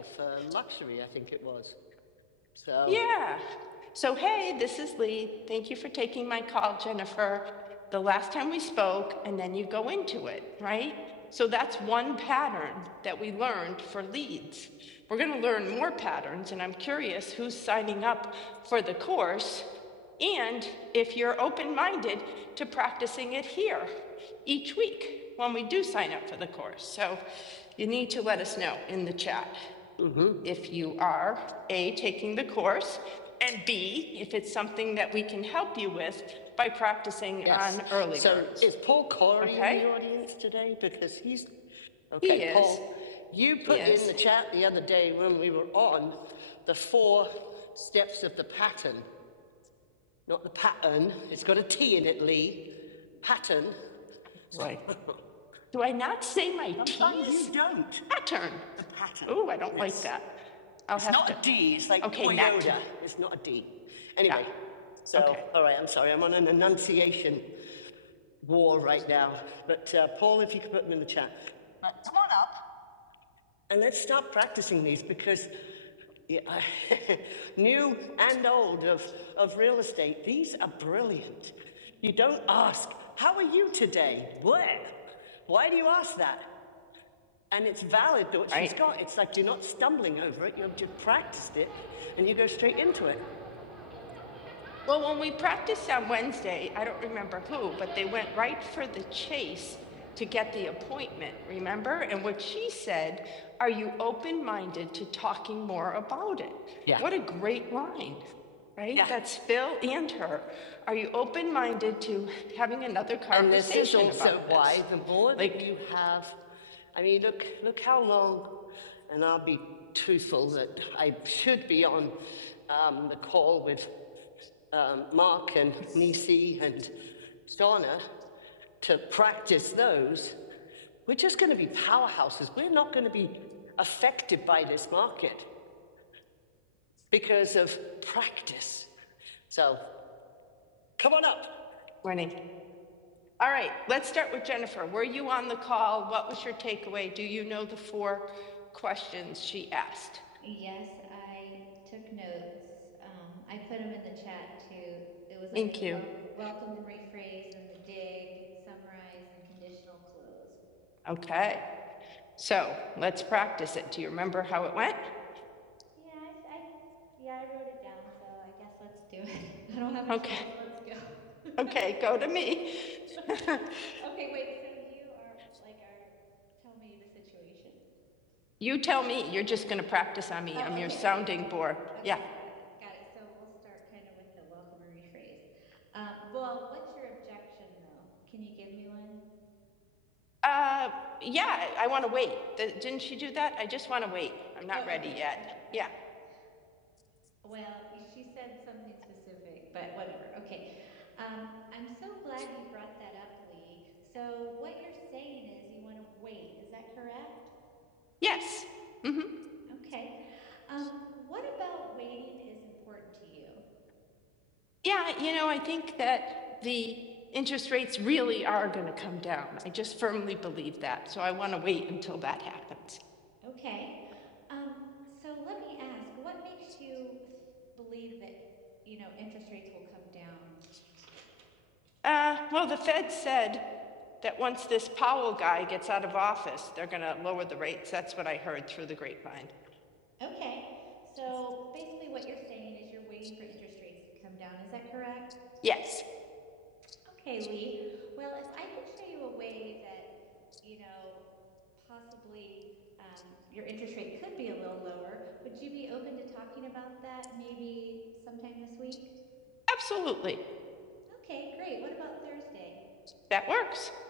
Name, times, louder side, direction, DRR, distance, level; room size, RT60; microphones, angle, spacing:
voice 1, 0.0-1.7 2.7-3.0 30.0-30.4 37.5-41.4 41.7-42.8 43.0-47.4 47.8-49.0 50.3-52.5 53.2-53.8 54.6-55.2 56.8-58.0 58.9-59.3 59.7-60.1 61.0-63.6 63.9-64.5 65.1-67.9 68.4-71.5 71.8-72.5 73.7-75.9 76.3-81.5 81.8-82.9 83.2-84.8 85.2-86.4 87.5-93.2 106.9-107.0 108.9-109.2 113.3-116.3 116.6-118.4 118.7-119.6 119.9-123.9 124.7-128.1 128.4-128.5 128.8-130.3 130.7-133.3 133.8-135.4 137.1-138.9 139.2-139.8 141.0-141.4, left 6 dB, 85° left, 19 dB, 0.3 m, -27 dB
voice 2, 2.9-3.6 3.9-7.4 7.9-10.9 11.3-19.7 20.2-29.7 30.4-38.7 39.6-39.8 42.2-42.6 43.7-44.0 54.5-54.8 55.7-57.3 58.1-58.6 59.3-60.5 60.9-61.1 62.0-62.7 64.3-64.4 88.5-88.7 94.9-99.8 100.2-108.3 108.8-114.3 115.4-115.5 142.0-142.3 143.4-150.2 155.5-156.0 161.0-161.6 162.0-164.9 170.1-170.4 171.6-174.0 178.6-181.8 182.0-182.2 190.4-190.9 191.2-195.4 195.7-195.9 208.2-208.6 209.0-209.3 214.8-216.2 216.6-216.9 217.3-222.6 222.9-223.0 232.0-233.6 234.2-239.5 245.6-246.0 259.7-260.4 263.3-263.9, left 6 dB, 25° left, 10 dB, 1.0 m, -32 dB
sound 1, 90.5-101.8, right 1 dB, 20° right, 4.4 m, -46 dB
voice 3, 150.4-151.6 151.9-152.4 152.7-155.0 155.3-160.5 166.0-166.6 167.2-171.1 171.4-171.5 173.1-173.6 174.0-176.1 176.6-177.7 180.5-181.2 181.9-182.5 182.8-189.2 194.7-195.8 196.3-196.5 197.4-201.4 201.7-203.8 204.1-207.3 209.7-213.7 223.4-224.8 225.1-227.4 227.7-228.3 228.9-231.5 240.2-245.2 247.0-250.0 250.6-251.2 251.8-252.6 253.0-258.0 258.3-259.0 261.1-262.8, right 4 dB, 55° right, 2 dB, 3.0 m, -44 dB
19.0 x 7.9 x 7.8 m, 2.4 s
hypercardioid pair, 95°, 0 cm